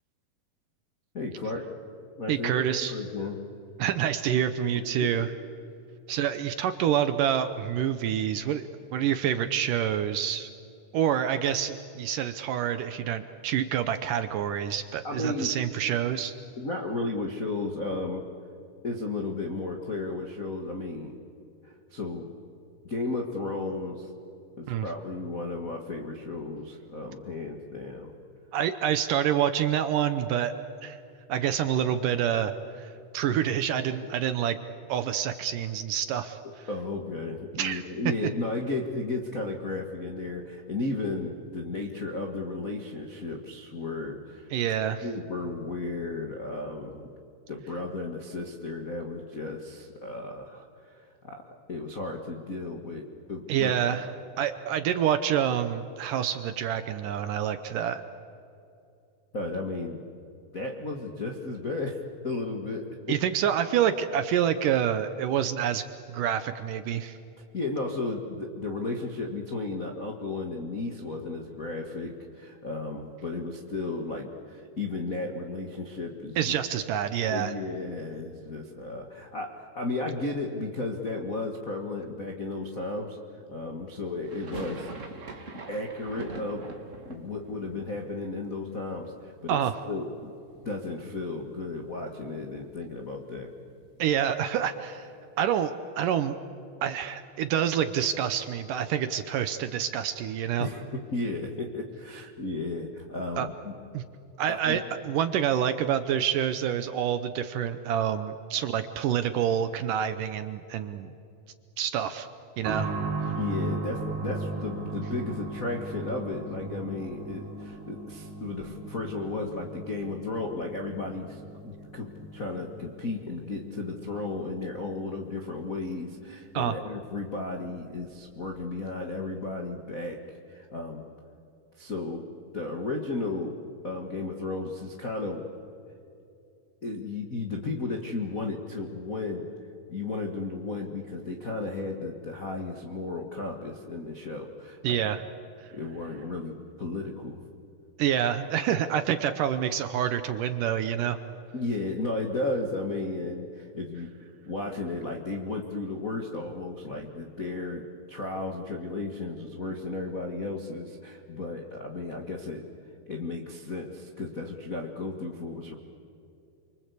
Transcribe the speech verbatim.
Hey, Clark. Nice Hey, to hear from Curtis. you again. Nice to hear from you too. So you've talked a lot about movies. What what are your favorite shows? Or I guess you said it's hard if you don't choo- go by categories, but I is that the same for mean, shows? not really with shows. Um, it's a little bit more clear with shows. I mean, so Game of Thrones is Mm. probably one of my favorite shows, um, hands down. I I started watching that one, but I guess I'm a little bit uh prudish. I didn't I didn't like all the sex scenes and stuff. Oh, okay. Yeah, yeah. No, it gets it gets kind of graphic in there, and even the nature of the relationships were Yeah. super weird. Um, the brother and the sister, that was just uh, uh, it was hard to deal with. But Yeah. I I did watch um House of the Dragon though, and I liked that. uh, I mean, that was just as bad a little bit. You think so? I feel like I feel like uh it wasn't as graphic maybe. Yeah, no, so the, the relationship between the uncle and the niece wasn't as graphic, um, but it was still like even that relationship is It's just, just as bad. Yeah. yeah, it's just uh I I mean I get it because that was prevalent back in those times. Um, so it, it was accurate of what would have been happening in those times, but it still Oh, doesn't feel good watching it and thinking about that. yeah. I don't I don't I it does like disgust me, but I think it's supposed to disgust you, you know? Yeah, yeah. Uh Um, I, I I one thing I like about those shows though is all the different um sort of like political conniving and and stuff, you know? yeah, that's that's the the biggest attraction of it. Like, I mean, it, it's, well, the first one was like the Game of Thrones. Like everybody's co- trying to compete and get to the throne in their own little different ways, and Uh everybody is working behind everybody back. Um, so the original um, Game of Thrones is kind of it, you, you, the people that you wanted to win, you wanted them to win because they kind of had the, the highest moral compass in the show. Like yeah. they weren't really political. Yeah. I think that probably makes it harder to win though, you know? Yeah, no, it does. I mean, and if you watching it, like they went through the worst almost, like the, their trials and tribulations was worse than everybody else's. But I mean, I guess it it makes sense because that's what you got to go through for what's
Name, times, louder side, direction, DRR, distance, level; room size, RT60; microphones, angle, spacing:
voice 1, 1.1-1.7 2.2-3.4 4.7-5.1 15.0-15.6 16.6-18.2 18.8-21.1 21.6-22.3 22.8-24.1 24.6-28.1 36.7-44.7 45.0-47.1 47.5-53.8 59.3-60.0 60.5-63.2 67.5-76.6 77.2-83.2 83.5-84.9 85.7-86.7 87.1-90.3 90.6-93.5 100.6-103.8 104.5-104.8 113.3-130.2 130.5-131.0 131.8-132.3 132.5-133.5 133.8-135.5 136.8-139.5 139.9-145.0 145.7-147.4 151.5-154.1 154.4-162.7 163.1-165.7, left 3 dB, 55° left, 2 dB, 0.9 m, -34 dB
voice 2, 2.3-2.9 3.8-5.3 6.1-10.5 10.9-16.3 24.7-24.9 28.5-30.5 30.8-31.0 31.3-34.6 34.9-36.4 37.5-37.8 44.5-45.1 53.5-54.1 54.4-58.0 63.1-67.2 76.4-77.5 89.5-89.8 94.0-95.1 95.4-96.3 96.8-100.7 103.4-103.5 103.9-104.0 104.4-111.1 111.8-112.3 112.6-112.9 126.5-126.8 144.8-145.2 148.0-151.2, right 9 dB, 75° right, 10 dB, 2.1 m, -27 dB
sound 1, 84.2-90.2 90.4-91.3 91.6-91.7 91.9-94.1, right 3 dB, 30° right, 1.4 m, -44 dB
sound 2, 112.6-127.1 127.3-127.4 128.4-128.5, right 3 dB, 50° right, 3.9 m, -38 dB
29.0 x 24.5 x 8.3 m, 2.7 s
omnidirectional pair, 4.5 m